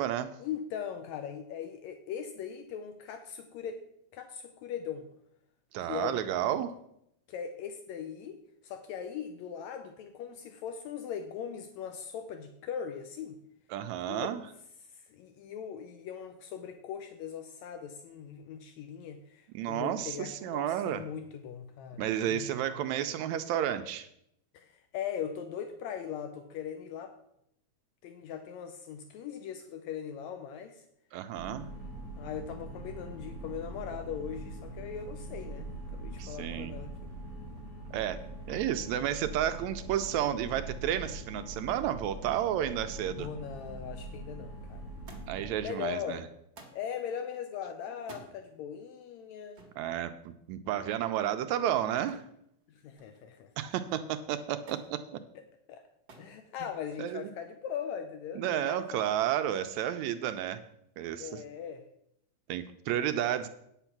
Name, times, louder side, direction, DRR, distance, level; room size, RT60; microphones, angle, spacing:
voice 1, 0.4-3.8 4.1-5.1 5.9-6.6 7.3-13.4 14.1-14.3 14.9-22.7 24.5-27.2 28.0-30.8 32.2-36.9 43.0-44.9 45.6-46.3 46.7-49.6 52.7-53.5 55.4-55.5 55.7-55.9 56.2-59.0 61.2-61.8 63.2-63.3, left 8 dB, 80° left, 7 dB, 2.0 m, -40 dB
voice 2, 5.7-6.8 13.7-14.4 19.5-21.0 22.0-24.1 31.1-31.7 36.2-36.7 37.9-38.2 38.5-43.3 45.3-46.2 49.8-50.1 50.5-52.2 53.6-55.2 57.0-57.3 58.4-60.6 61.0-61.4 62.5-63.5, right 11 dB, 80° right, 9 dB, 1.9 m, -31 dB
sound 1, 31.3-45.6, right 2 dB, 50° left, 3.7 m, -43 dB
Thump thud, 45.1-45.5 46.6-46.9 48.0-48.3 49.6-49.8 52.1-52.4 52.8-53.3 54.7-54.9 56.1-56.4 57.3-57.8 58.8-58.9, right 2 dB, 40° right, 2.2 m, -51 dB
9.1 x 8.1 x 5.9 m, 0.76 s
omnidirectional pair, 3.3 m